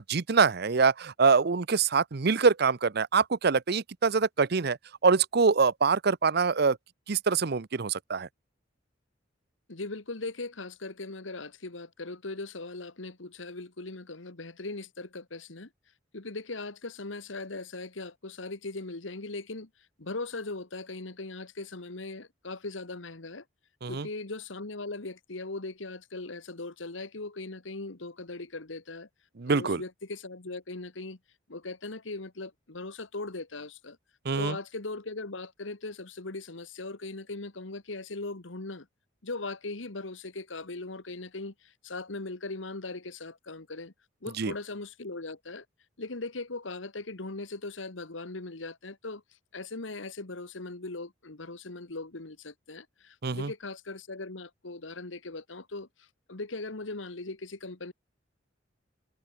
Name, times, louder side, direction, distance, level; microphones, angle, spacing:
voice 1, 0.0-4.8 5.0-6.8 7.1-8.3 23.8-24.1 29.4-29.8 34.2-34.6 44.4-44.5 53.2-53.5, right 5 dB, 55° right, 0.7 m, -24 dB
voice 2, 9.7-15.7 16.1-19.7 20.0-23.4 23.9-29.1 29.5-31.2 31.5-34.0 34.4-38.9 39.2-43.9 44.2-45.7 46.0-49.2 49.5-57.9, left 3 dB, 80° left, 1.7 m, -39 dB
head